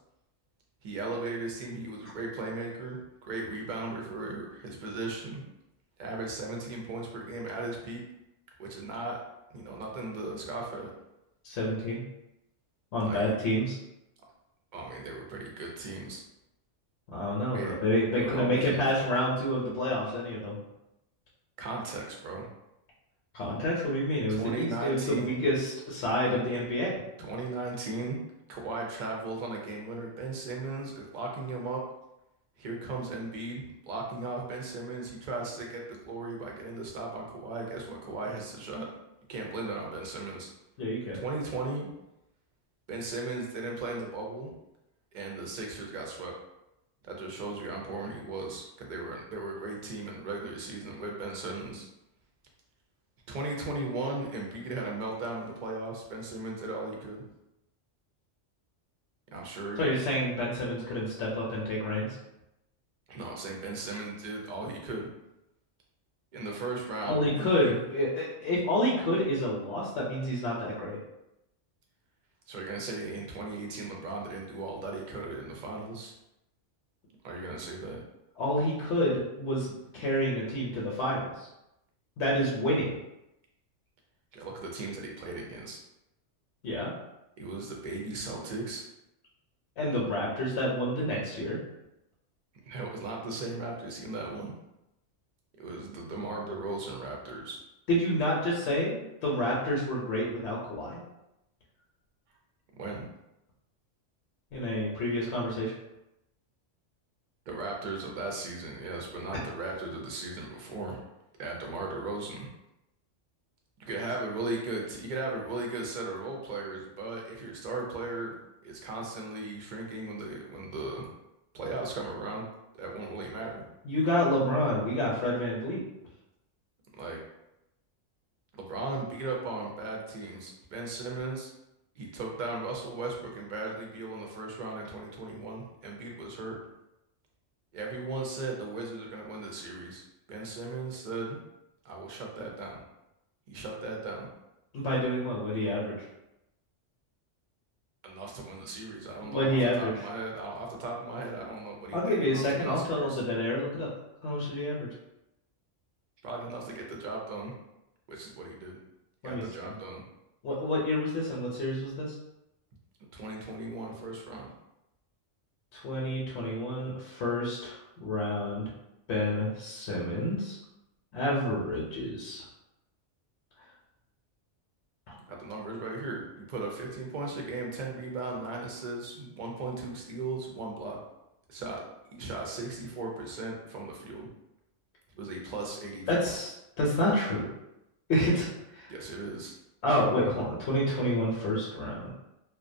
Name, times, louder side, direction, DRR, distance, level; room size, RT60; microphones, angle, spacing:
voice 1, 0.8-5.4 6.0-8.0 8.6-9.2 9.5-10.9 13.0-13.3 14.7-16.2 17.5-17.7 18.2-18.9 21.6-22.5 24.3-25.4 26.3-26.6 27.2-28.2 28.5-31.8 32.6-38.9 39.3-40.5 41.1-41.9 42.9-44.5 45.1-46.3 47.0-51.9 53.3-57.2 59.3-59.9 63.1-65.1 66.3-67.7 72.5-76.1 77.2-78.0 84.3-85.8 87.4-88.8 92.7-94.5 95.6-97.6 102.8-103.1 107.5-111.0 111.4-112.5 113.8-118.3 118.6-121.1 121.5-122.4 122.7-123.7 127.0-127.2 128.5-131.5 132.0-136.6 137.7-141.4 141.8-142.8 143.5-144.3 148.0-153.2 156.2-157.5 158.1-158.8 159.2-160.1 163.1-164.5 175.1-181.0 181.5-181.8 182.1-184.3 185.1-186.3 188.9-189.5, right 3 dB, 55° right, 0 dB, 0.5 m, -37 dB
voice 2, 11.4-12.0 12.9-13.8 17.1-20.6 23.3-26.9 40.8-41.2 59.8-62.2 67.0-71.0 78.4-81.5 82.2-83.0 86.6-86.9 89.8-91.6 97.9-101.0 104.5-105.7 109.3-109.4 123.8-125.8 144.7-146.0 149.2-149.9 151.9-153.9 154.2-154.9 159.2-159.7 160.4-162.1 165.7-168.7 169.1-170.6 171.1-172.4 175.1-175.2 186.1-187.5 188.1-188.5 188.7-188.9 189.8-192.1, left 1 dB, 70° left, -4 dB, 0.9 m, -29 dB
2.4 x 2.1 x 2.5 m, 0.88 s
omnidirectional pair, 1.3 m